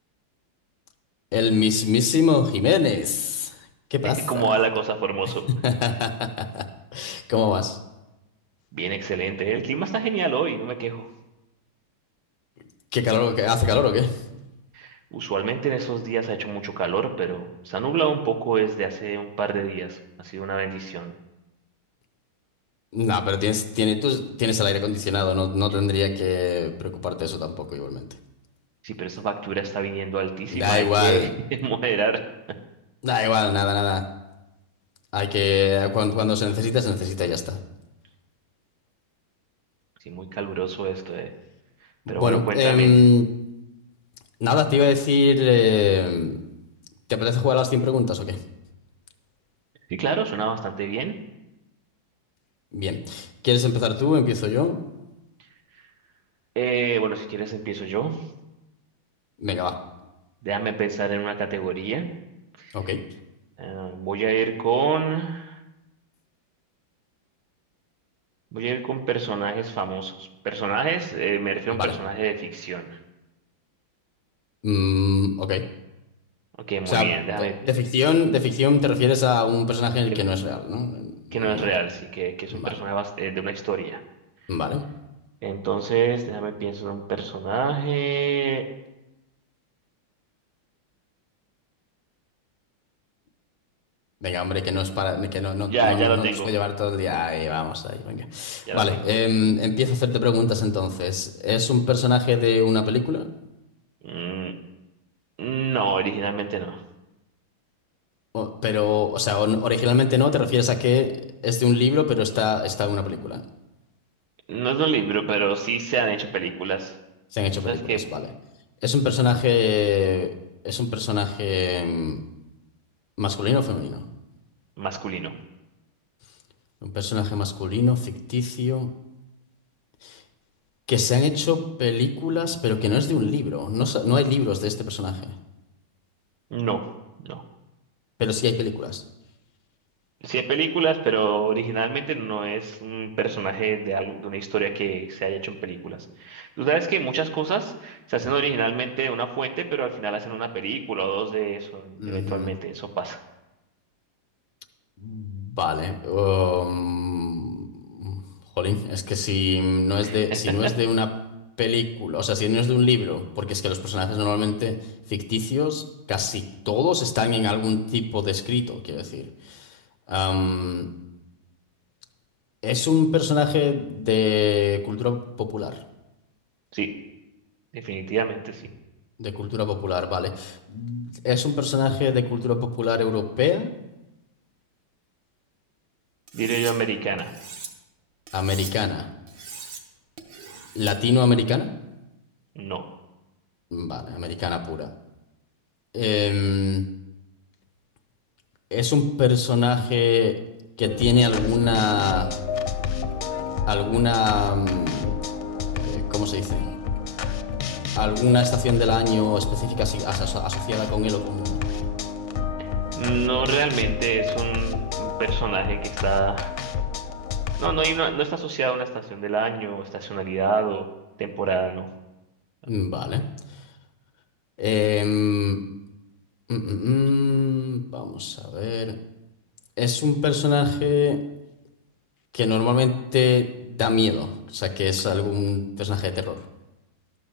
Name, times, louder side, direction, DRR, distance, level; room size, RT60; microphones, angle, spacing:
voice 1, 1.3-3.5 3.9-4.5 5.6-6.3 6.5-6.6 6.9-7.8 12.9-14.2 22.9-28.1 30.5-31.3 33.0-34.0 35.1-37.6 42.1-43.2 44.4-46.4 47.1-48.4 52.7-54.8 59.4-59.7 62.7-63.0 71.8-71.9 74.6-75.6 76.9-81.7 82.5-82.7 84.5-84.8 94.2-103.2 108.3-111.1 111.4-113.4 117.3-118.3 118.8-120.3 120.6-122.2 123.2-124.0 126.8-128.9 130.0-130.2 130.9-135.2 138.2-139.0 152.0-152.5 155.0-158.2 158.6-161.1 161.6-164.8 165.1-169.7 170.1-170.9 172.6-175.8 179.2-183.7 188.3-189.1 190.7-191.7 193.7-194.9 195.9-196.8 198.7-200.3 200.8-202.3 203.7-205.1 205.7-206.6 208.0-211.6 222.7-223.2 224.6-225.6 226.5-228.9 229.8-231.2 232.3-236.4, left 6 dB, 65° left, 8 dB, 1.2 m, -23 dB
voice 2, 4.3-5.4 8.7-11.1 14.7-21.1 28.8-31.3 31.6-32.2 40.1-41.3 42.1-42.9 49.9-51.2 56.6-58.2 60.4-62.1 62.6-62.9 63.6-65.6 68.5-73.0 76.7-77.5 80.1-80.2 81.3-84.0 85.4-88.6 95.7-96.5 98.7-99.0 104.0-104.5 105.4-106.8 114.5-116.9 117.7-118.0 124.8-125.3 136.5-136.8 137.2-137.4 140.2-153.2 160.0-160.4 176.7-176.9 177.7-178.6 186.3-187.3 192.6-192.8 212.6-212.7 212.9-216.5 217.6-220.9 221.2-221.9, right 6 dB, 85° right, 7 dB, 1.7 m, -26 dB
Cutlery silverware, 186.3-186.7 187.2-187.7 188.3-188.7 189.3-189.8 190.2-190.9, right 6 dB, 65° right, 1.7 m, -39 dB
sound 1, 200.8-218.0, left 7 dB, 85° left, 1.4 m, -28 dB
12.0 x 5.5 x 7.2 m, 0.97 s
omnidirectional pair, 2.2 m